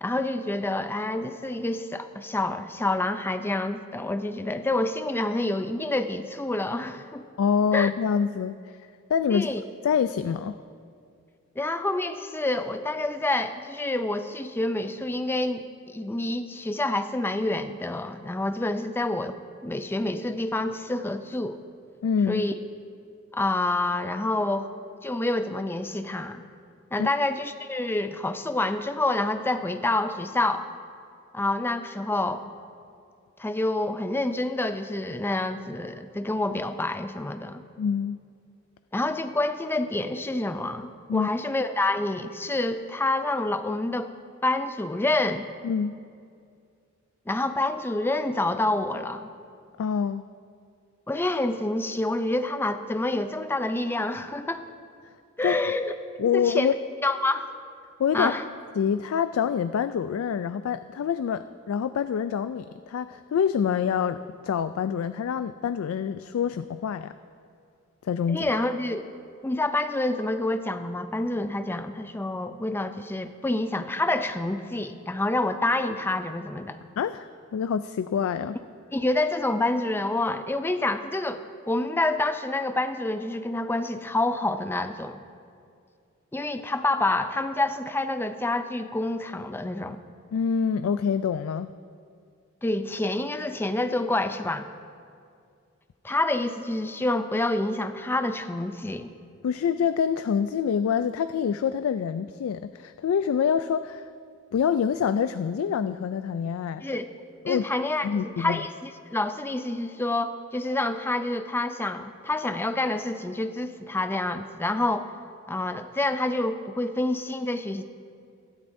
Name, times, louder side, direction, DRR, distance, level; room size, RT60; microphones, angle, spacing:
voice 1, 0.0-7.2 7.7-7.9 9.3-9.6 11.6-19.3 19.6-21.6 22.3-22.5 23.3-24.7 25.0-26.4 26.9-30.7 31.3-32.5 33.4-37.6 38.9-44.1 44.4-45.5 47.3-49.3 51.1-54.6 55.4-55.9 56.3-56.7 57.0-57.5 58.1-58.4 68.3-69.1 69.4-76.8 78.9-85.2 86.3-90.0 92.6-94.7 96.0-99.1 106.8-107.1 107.5-115.0 115.5-117.8, left 2 dB, 10° left, 9 dB, 0.4 m, -27 dB
voice 2, 7.4-8.8 9.1-9.5 9.8-10.6 22.0-22.4 27.0-27.1 37.8-38.2 41.1-41.3 45.6-46.0 49.8-50.2 55.4-55.6 56.2-56.7 58.0-58.3 58.8-67.1 68.0-68.5 77.0-78.6 90.3-91.7 99.4-104.1 104.5-106.8 107.4-107.6 108.0-108.6, left 7 dB, 80° left, 12 dB, 0.3 m, -26 dB
16.0 x 13.0 x 2.6 m, 2.3 s
head